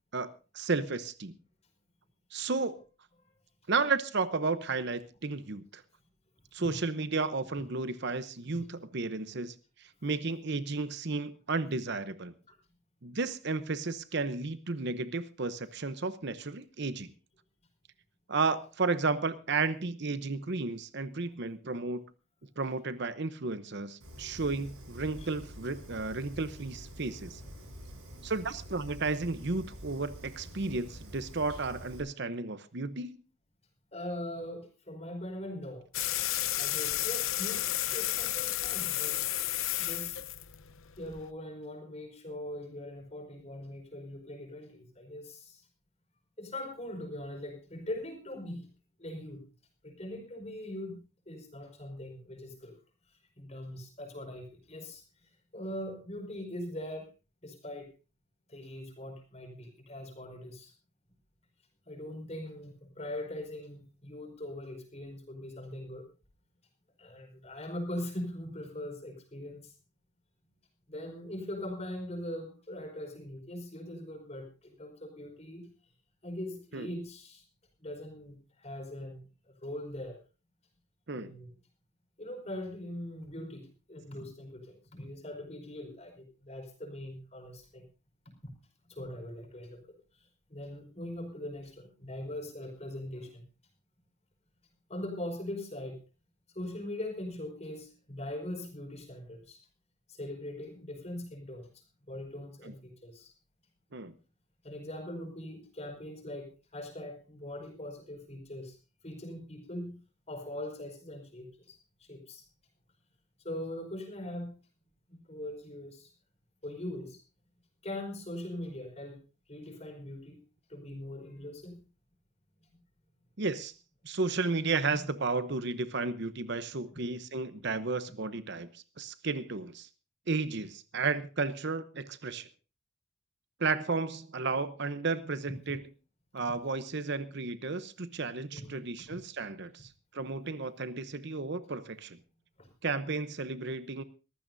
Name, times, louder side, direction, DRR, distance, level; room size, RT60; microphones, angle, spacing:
voice 1, 0.1-1.3 2.3-2.8 3.7-5.8 6.5-12.3 13.0-17.1 18.3-22.0 22.6-27.4 28.2-33.2 76.7-76.9 81.1-81.3 102.6-102.7 103.9-104.1 123.4-123.7 124.0-129.9 130.3-132.5 133.6-135.9 136.3-142.2 142.8-144.0, right 3 dB, 50° right, 13 dB, 0.8 m, -33 dB
Fire, 24.0-32.0, equal, 85° right, 7.7 m, -47 dB
voice 2, 33.9-35.8 36.6-39.2 39.8-40.2 41.0-45.6 46.4-48.7 49.0-49.4 49.8-52.7 53.4-55.0 55.5-57.1 57.4-58.0 58.5-60.7 61.9-66.1 67.0-69.7 70.9-75.7 76.2-77.4 77.8-80.2 81.1-81.5 82.2-87.8 88.4-88.5 88.9-89.8 90.2-93.4 94.9-96.0 96.5-99.6 100.1-103.3 104.6-108.8 109.0-110.0 110.3-112.4 113.4-114.5 115.1-116.1 116.6-117.2 117.8-119.2 119.5-120.4 120.7-121.8 124.9-125.0 138.5-138.8 142.6-142.7, left 1 dB, 30° left, 4 dB, 5.0 m, -41 dB
sound 1, 35.9-41.3, left 14 dB, 70° left, 0.8 m, -32 dB
23.0 x 15.0 x 2.7 m, 0.32 s
head